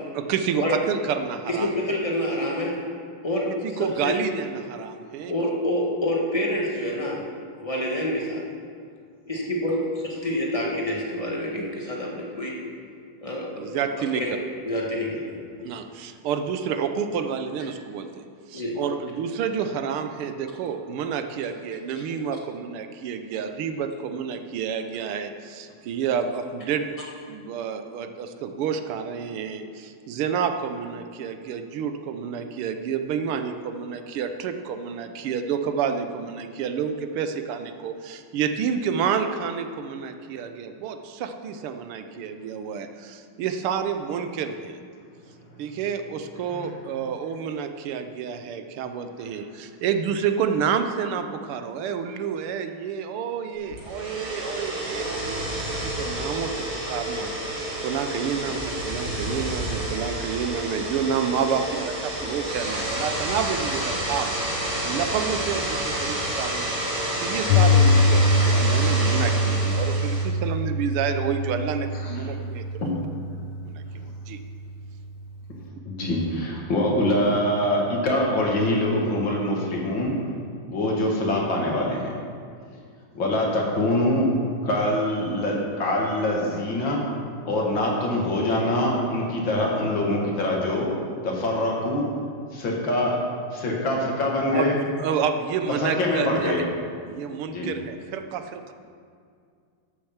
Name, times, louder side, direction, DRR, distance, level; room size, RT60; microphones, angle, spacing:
voice 1, 0.1-1.7 3.6-5.3 13.6-14.2 15.6-27.0 27.3-44.8 45.6-64.3 64.8-72.8 73.7-74.4 94.5-94.7 95.0-96.7 97.1-98.7, right 7 dB, 85° right, 7 dB, 1.7 m, -29 dB
voice 2, 1.5-2.8 3.2-4.2 5.3-7.2 7.6-8.4 9.2-9.7 10.2-12.6 13.2-13.7 14.1-14.3 14.6-15.3 18.5-18.8 22.0-22.1, left 1 dB, 15° left, -3 dB, 1.5 m, -27 dB
sound 1, 53.7-70.2, right 1 dB, 65° right, 3.2 m, -29 dB
Piano, 67.5-75.6, left 1 dB, 80° left, 0.8 m, -24 dB
voice 3, 72.0-72.3 72.8-72.9 75.8-80.2 80.7-82.2 83.2-84.3 84.6-87.0 87.5-90.9 91.2-92.1 92.5-93.2 93.5-94.8 95.8-96.6 97.5-97.7, left 1 dB, 60° left, -2 dB, 2.5 m, -24 dB
11.5 x 6.5 x 7.2 m, 2.2 s
omnidirectional pair, 2.4 m